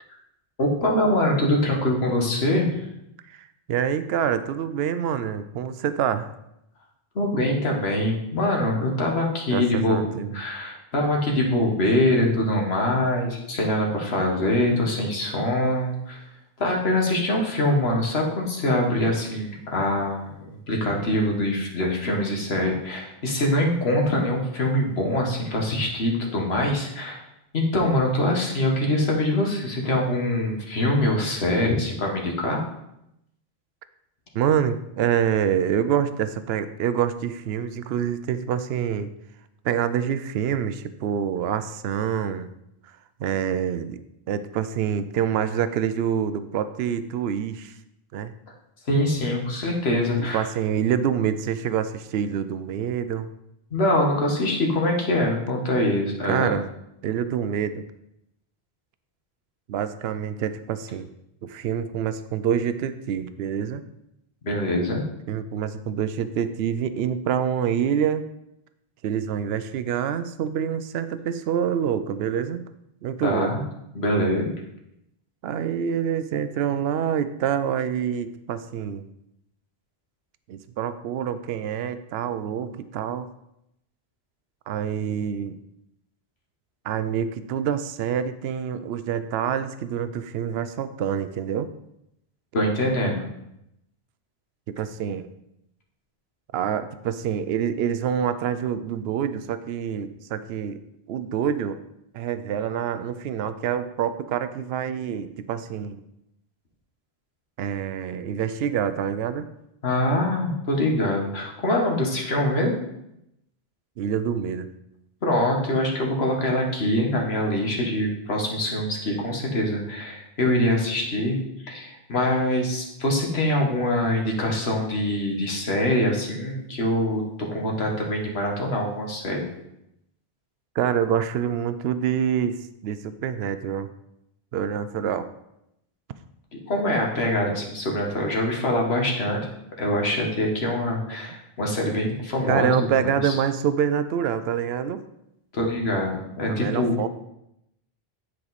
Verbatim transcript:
Opa, meu mano, tudo tranquilo com você? E aí, cara, tudo bem, mano? Como você tá? Tô bem também. Mano, eu tava aqui de Graças a bo... Deus. tava aqui de bobeira e tudo mais, sem nada pra fazer, tô sem sono. Tava querendo assistir um filme, mano. Sabe quando você abre assim a o aplicativo de, de filmes e séries e você não encontra nenhum filme bom assim pra assistir e tudo mais? Então, mano, eu tô assim, eu queria saber de você. Você tem algum filme ou série assim pra me indicar? Mano, é, eu gosto dessa, pe- eu gosto de filmes, inclusive tem tipo assim, pegadas de filmes, tipo ação, é, é tipo assim, tem mais aqueles do, do plot twist, né? Sim, sim, com certeza. Tipo assim, Ilha do Medo, você chegou a assistir Ilha do Medo? Não, nunca assisti. Como é que é? Conta aí. É, Cara, Ilha do Medo, basicamente é tipo assim, o filme começa com dois detetives, beleza? beleza. O filme começa com dois detetives indo para uma ilha que eles vão investigar sobre uma certa pessoa louca, beleza? Muito Tá, louca. beleza. Aí eles entram lá e tal, aí tipo assim, eles procuram quem é e tal, louco e tal. Aí, aí meio que toda a série tem os detalhes que durante o filme vai soltando, entendeu? Tô entendendo. Tipo assim, a, tipo assim, eles, eles vão atrás do, do doido, só que, só que o doido revela na, no final que é o próprio cara que vai, tipo assim, é, investigar, tá ligado? Ah, tô ligado. Como é o nome desse filme mesmo? Ilha do Medo. Pronto, eu acho que eu vou colocar ela aqui na minha lista de próximos filmes que com certeza eu iria assistir. Mas você tem alguma indicação de, de série, assim, que eu tô com vontade também de maratonar alguma série? Cara, eu gosto de muito de, de Supernatural, Sobrenatural. E como é a pegada, assim, sobrenatural? Eu já ouvi falar bastante. Eu acho até que é uma, uma série bem Cara, é famosa e uma tudo pegada mais. mais sobrenatural, tá ligado? Tô ligado. É É a melhor tipo, forma.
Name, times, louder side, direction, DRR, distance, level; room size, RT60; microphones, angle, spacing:
voice 1, 0.6-2.8 7.1-10.0 10.3-16.2 16.6-27.2 27.5-32.6 48.8-50.4 53.7-56.5 64.4-65.0 73.2-73.6 73.9-74.5 92.5-93.3 109.8-112.8 115.2-129.5 136.7-139.4 139.8-142.7 143.0-143.3 145.5-147.0, left 1 dB, 80° left, 0 dB, 1.7 m, -24 dB
voice 2, 3.3-6.3 9.5-10.4 34.3-39.1 39.6-42.5 43.2-44.0 44.3-47.7 48.1-48.3 50.2-53.3 56.3-56.6 57.0-57.8 59.7-61.1 61.4-63.8 65.3-68.2 69.0-72.6 73.0-73.5 75.4-79.1 80.5-83.3 84.7-85.6 86.8-91.7 94.7-95.3 96.5-100.8 101.1-101.8 102.1-106.0 107.6-109.5 114.0-114.7 130.8-133.9 134.5-135.3 142.5-145.0 146.5-147.1, right 8 dB, 75° right, 12 dB, 0.8 m, -26 dB
9.7 x 4.9 x 4.1 m, 0.82 s
omnidirectional pair, 1.1 m